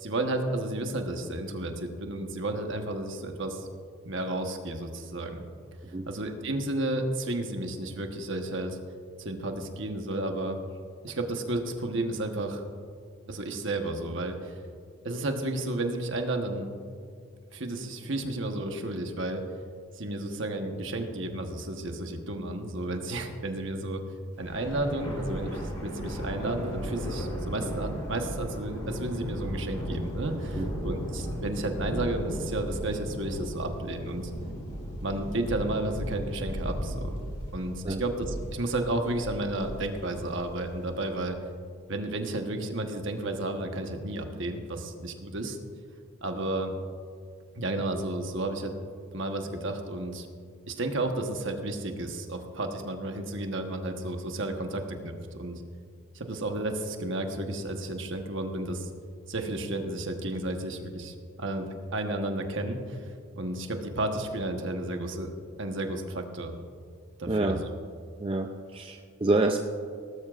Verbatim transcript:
Sie wollen halt also, sie wissen halt, dass ich sehr introvertiert bin und sie wollen halt einfach, dass ich so etwas mehr rausgehe sozusagen. Mhm. Also, in dem Sinne zwingen sie mich nicht wirklich, dass ich halt zu den Partys gehen soll, aber ich glaube, das größte Problem ist einfach also, ich selber so, weil es ist halt wirklich so, wenn sie mich einladen, dann fühlt es sich fühle ich mich immer so schuldig, weil sie mir sozusagen ein Geschenk geben. Also, das hört sich jetzt richtig dumm an, so wenn sie wenn sie mir so eine Einladung also, wenn ich wenn sie mich einladen, dann fühlt es sich so meistens an meistens an, so als würden sie mir so 'n Geschenk geben, ne? Mhm. Und wenn ich halt nein sage, dann ist es ja das Gleiche, als würde ich das so ablehnen und man lehnt ja normalerweise keine Geschenke ab so. Und ich Ja. glaube, dass ich muss halt auch wirklich an meiner Denkweise arbeiten dabei, weil wenn wenn ich halt wirklich immer diese Denkweise habe, dann kann ich halt nie ablehnen, was nicht gut ist. Aber ja genau, also, so habe ich halt normalerweise gedacht und ich denke auch, dass es halt wichtig ist, auf Partys manchmal hinzugehen, damit man halt so soziale Kontakte knüpft. Und ich habe das auch letztens gemerkt, wirklich, als ich ein Student geworden bin, dass sehr viele Studenten sich halt gegenseitig wirklich an einander kennen. Und ich glaube, die Partys spielen halt eine sehr große einen sehr großen Faktor dafür, Ja, also ja. Also, erst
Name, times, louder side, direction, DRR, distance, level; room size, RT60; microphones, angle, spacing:
voice 1, 0.0-3.7 4.0-5.5 6.1-8.8 9.2-10.6 11.0-12.6 13.3-14.6 15.0-16.7 17.5-19.4 20.0-24.0 24.4-34.3 35.0-37.2 37.5-41.4 41.9-45.6 46.2-46.7 47.5-48.7 49.1-50.3 50.7-55.6 56.1-58.9 59.3-65.3 65.6-66.6 67.2-67.6, right 2 dB, 55° right, 4 dB, 1.2 m, -32 dB
Thunder, 24.3-40.9, equal, 90° left, 3.5 m, -36 dB
voice 2, 67.3-67.6 68.2-69.6, right 2 dB, 25° right, 4 dB, 0.4 m, -27 dB
19.0 x 12.5 x 2.5 m, 2.3 s
head